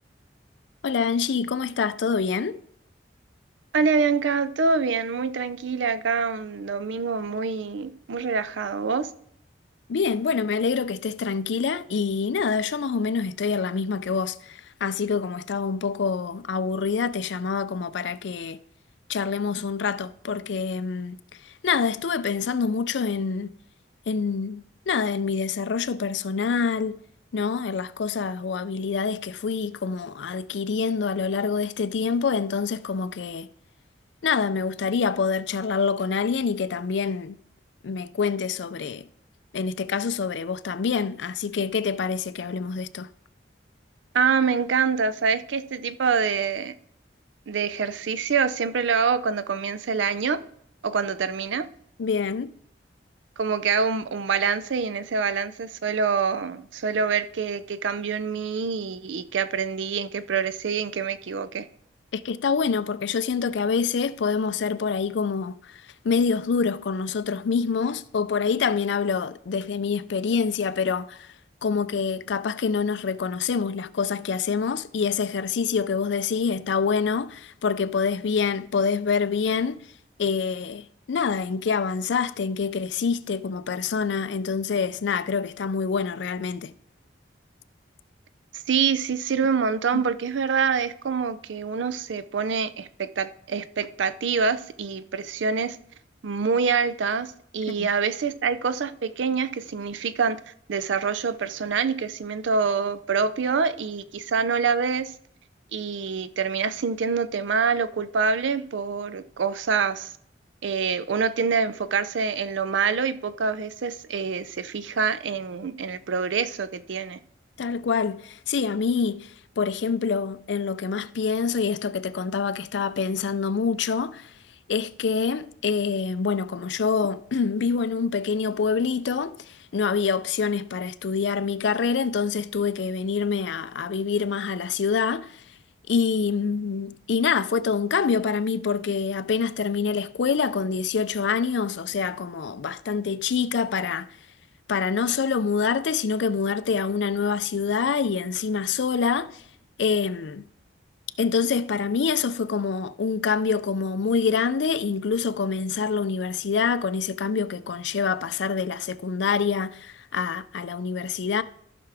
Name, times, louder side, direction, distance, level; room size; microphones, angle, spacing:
voice 1, 0.8-2.6 9.9-18.6 19.1-21.2 21.6-23.5 24.1-27.0 27.3-33.5 34.2-37.4 37.8-39.1 39.5-43.1 52.0-52.5 62.1-71.3 71.6-79.9 80.2-86.7 89.9-90.0 97.8-97.9 117.6-124.3 124.7-135.4 135.9-144.1 144.7-149.4 149.8-150.4 151.2-161.4, left 5 dB, 75° left, 0.4 m, -26 dB
voice 2, 3.7-9.1 44.1-46.7 47.5-50.4 50.8-51.7 53.4-61.7 88.7-95.8 96.2-100.4 100.7-105.1 105.7-110.1 110.6-117.2, right 5 dB, 90° right, 0.5 m, -26 dB
14.5 x 5.9 x 3.4 m
head